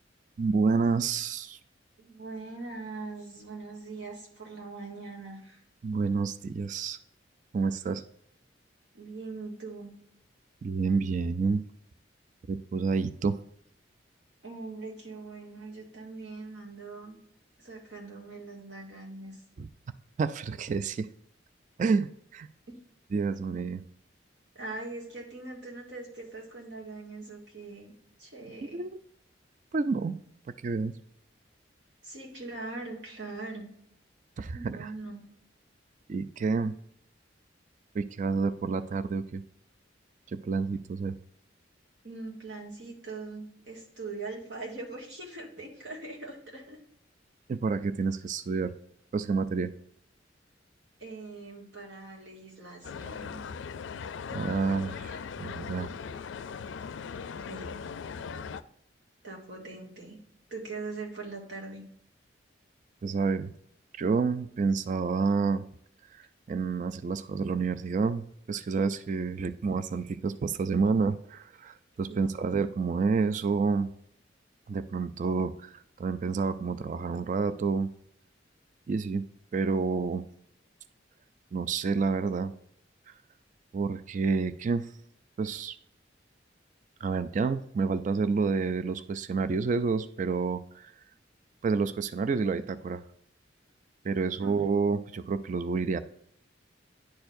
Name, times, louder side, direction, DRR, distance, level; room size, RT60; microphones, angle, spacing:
voice 1, 0.4-1.6 5.8-7.0 7.5-8.0 10.6-11.6 12.5-13.4 19.6-19.7 20.2-21.1 21.8-22.5 23.1-23.8 28.7-29.0 29.7-30.1 30.6-30.9 34.4-34.9 36.1-36.7 37.9-39.4 40.3-41.1 47.5-48.7 49.1-49.7 54.3-55.9 63.0-63.5 64.0-65.6 66.1-73.9 74.7-77.9 78.9-79.2 79.5-80.2 81.5-82.5 83.7-84.9 85.4-85.8 87.0-90.9 91.6-93.0 94.0-96.0, right 4 dB, 40° right, 12 dB, 0.3 m, -29 dB
voice 2, 2.0-5.6 8.9-9.9 14.4-17.2 17.6-19.4 24.5-27.9 28.2-28.9 32.0-33.7 34.5-35.2 42.0-46.8 51.0-53.4 57.5-57.8 59.2-60.2 60.5-61.8 72.1-72.3 94.4-94.5, right 3 dB, 70° right, -2 dB, 2.1 m, -41 dB
sound 1, 52.8-58.6, left 6 dB, 85° left, 0.4 m, -39 dB
10.5 x 4.5 x 2.5 m, 0.72 s
head